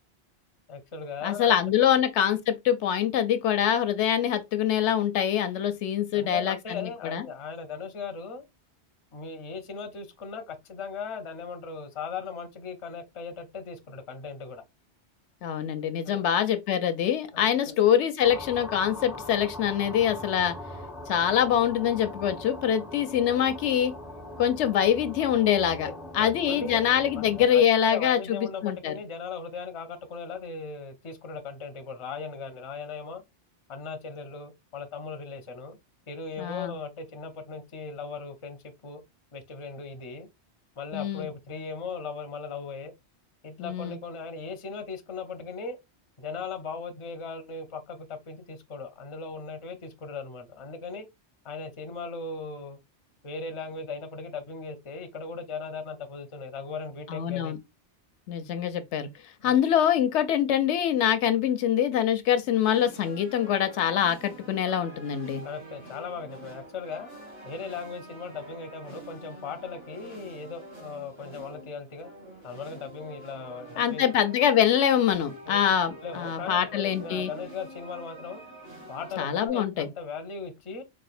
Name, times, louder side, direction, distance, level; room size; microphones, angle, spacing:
voice 1, 0.7-1.5 1.8-1.9 6.1-8.4 9.1-14.6 16.1-16.3 17.3-17.8 18.0-18.1 23.4-23.6 25.8-26.8 27.1-33.2 33.7-35.8 36.1-39.0 39.3-40.3 40.8-42.9 43.4-45.8 46.2-51.0 51.4-52.8 53.2-57.5 59.4-59.5 65.4-67.1 67.4-72.1 72.4-74.1 75.5-75.6 76.0-78.4 78.9-80.8, left 4 dB, 35° left, 0.6 m, -38 dB
voice 2, 1.2-7.3 15.4-20.5 21.1-23.9 24.4-25.9 26.1-28.9 36.4-36.7 40.9-41.3 43.6-44.0 57.1-57.6 58.3-59.1 59.4-65.4 73.8-77.3 79.2-79.9, left 9 dB, 80° left, 0.9 m, -24 dB
sound 1, 18.2-27.5, left 1 dB, 5° right, 0.7 m, -41 dB
sound 2, 62.6-79.5, right 1 dB, 60° right, 2.1 m, -46 dB
4.2 x 2.4 x 2.5 m
omnidirectional pair, 1.2 m